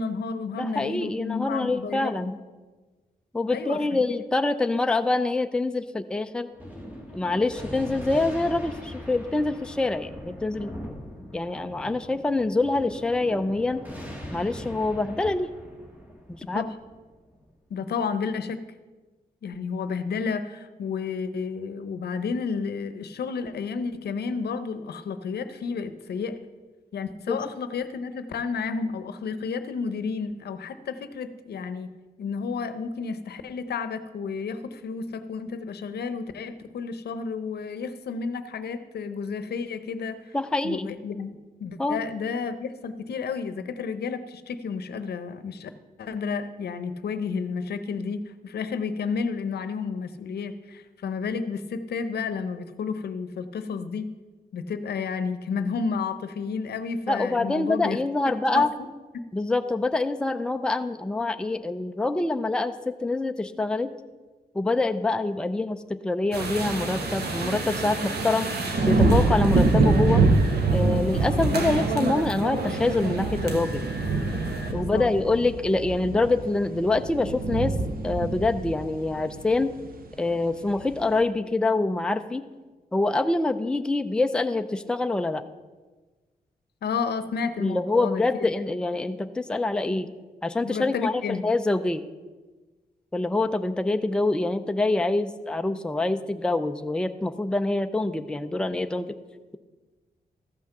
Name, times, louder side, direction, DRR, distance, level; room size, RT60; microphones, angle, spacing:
voice 1, 0.0-2.3 3.5-4.2 16.5-16.8 17.7-18.6 19.4-26.4 26.9-31.9 32.2-40.3 40.6-45.7 46.0-54.2 54.5-58.0 58.5-58.9 74.7-75.1 86.8-88.5 90.6-91.4, left 5 dB, 90° left, 11 dB, 0.7 m, -31 dB
voice 2, 0.6-2.4 3.3-6.5 7.1-10.7 11.3-13.8 14.3-15.5 16.3-16.6 27.3-27.4 40.3-40.9 41.8-42.0 57.1-58.7 59.3-63.9 64.5-68.5 68.9-70.2 70.7-73.9 74.7-77.7 78.0-79.7 80.2-82.4 82.9-85.4 87.6-90.1 90.4-92.0 93.1-99.1, left 2 dB, 5° left, 8 dB, 0.4 m, -25 dB
Thunder, 6.6-17.4, equal, 10° right, 1.5 m, -41 dB
sound 1, 66.3-74.7, right 3 dB, 80° right, 1.4 m, -31 dB
sound 2, 68.7-80.0 80.5-80.9, right 3 dB, 65° right, 1.0 m, -25 dB
13.5 x 6.0 x 6.6 m, 1.3 s
wide cardioid pair, 145°, 16 cm